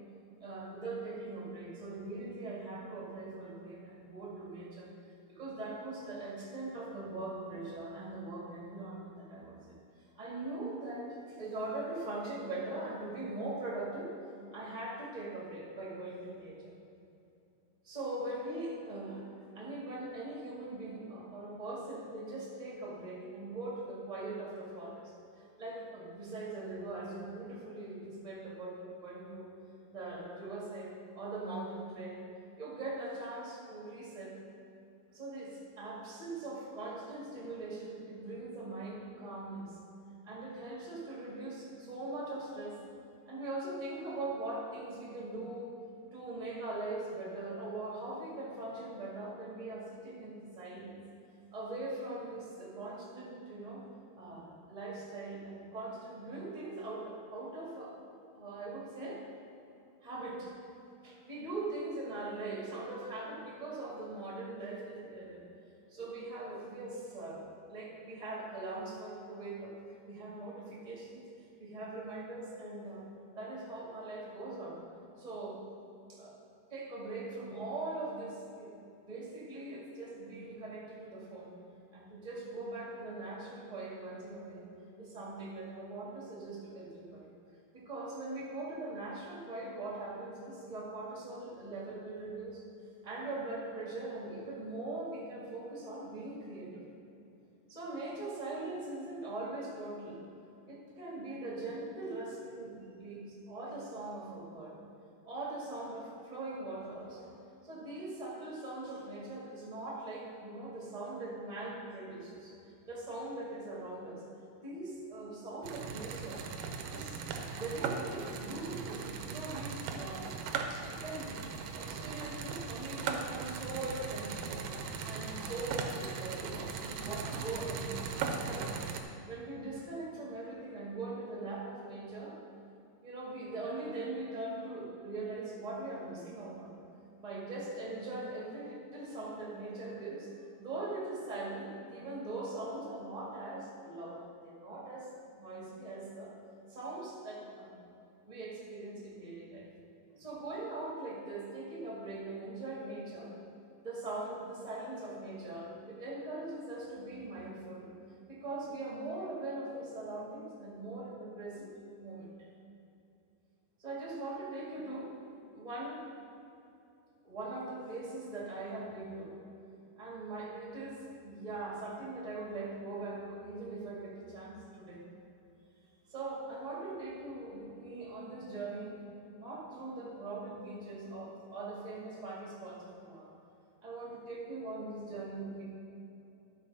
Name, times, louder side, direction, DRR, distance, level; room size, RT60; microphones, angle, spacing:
voice 1, 0.4-4.9 5.3-9.8 10.1-14.1 14.5-16.7 17.8-19.2 19.5-25.1 25.6-29.5 29.9-30.9 31.1-32.2 32.6-34.4 35.1-39.8 40.2-42.8 43.3-45.7 46.1-51.0 51.5-53.8 54.1-57.9 58.3-59.2 60.0-60.5 61.0-65.4 65.9-69.7 70.1-71.2 71.6-73.1 73.3-74.8 75.2-75.6 76.1-76.4 76.7-78.7 79.1-81.5 81.9-84.7 85.0-87.2 87.7-92.6 93.0-96.8 97.7-100.2 100.7-104.7 105.2-112.5 112.9-114.2 114.6-116.5 116.9-117.2 117.5-120.3 120.7-121.4 121.8-124.7 125.0-132.3 133.0-136.8 137.2-140.3 140.6-145.1 145.4-146.3 146.7-147.7 148.3-149.7 150.1-153.3 153.8-157.9 158.3-162.5 163.8-165.1 165.5-166.0 167.2-169.4 170.0-175.0 176.1-179.0 179.4-183.3 183.8-185.6, right 2 dB, 15° right, -5 dB, 1.3 m, -41 dB
sound 1, 115.6-129.0, right 5 dB, 80° right, 2.2 m, -39 dB
11.0 x 4.8 x 5.6 m, 2.7 s
omnidirectional pair, 4.0 m